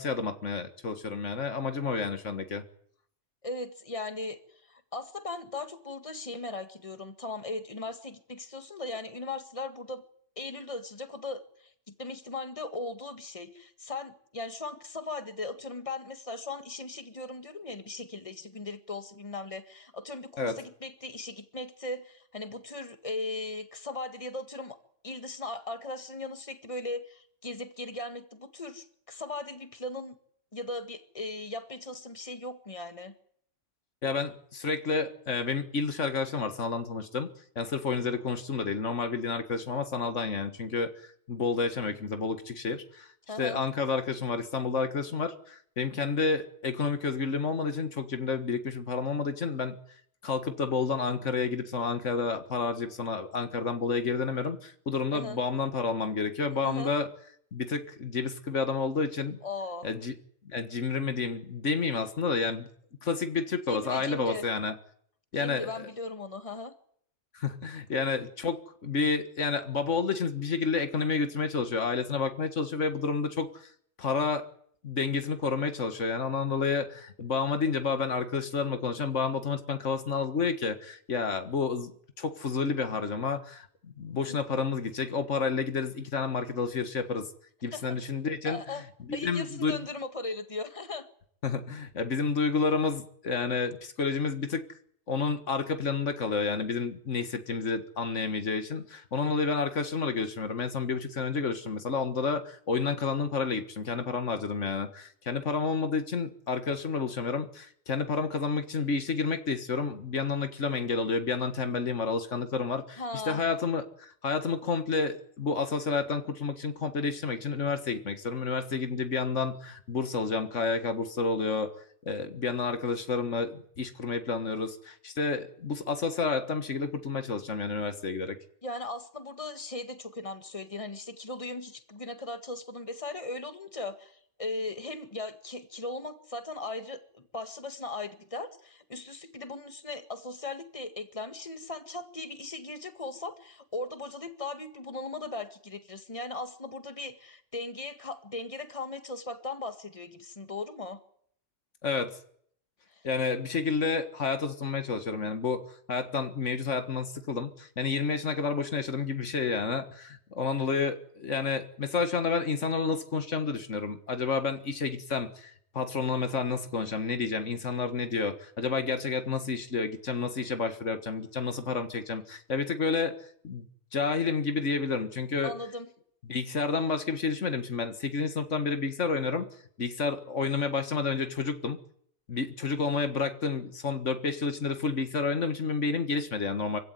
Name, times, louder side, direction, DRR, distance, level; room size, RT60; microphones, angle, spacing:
voice 1, 0.0-2.6 20.4-20.6 34.0-37.3 37.6-40.9 41.3-43.1 43.4-49.8 50.2-57.1 57.5-59.4 59.8-60.1 60.5-62.7 63.0-64.7 65.3-65.7 67.3-73.7 74.0-74.5 74.8-81.9 82.2-83.7 84.0-87.3 87.6-88.8 89.1-89.8 91.4-94.7 95.1-121.7 122.1-128.4 151.8-152.2 153.0-173.2 173.4-173.7 173.9-175.5 176.3-179.5 179.8-181.8 182.3-186.8, left 4 dB, 85° left, 9 dB, 2.0 m, -30 dB
voice 2, 3.4-10.0 10.4-11.7 12.0-24.8 25.0-30.1 30.5-33.1 43.3-43.6 55.1-55.4 56.6-56.9 59.4-59.9 63.7-64.5 65.4-66.7 84.2-84.4 87.7-88.0 88.4-88.8 89.1-91.1 113.0-113.4 128.6-151.0 152.9-153.1 175.4-175.9, left 2 dB, 30° left, 9 dB, 1.9 m, -38 dB
25.5 x 16.0 x 9.4 m, 0.64 s
omnidirectional pair, 1.2 m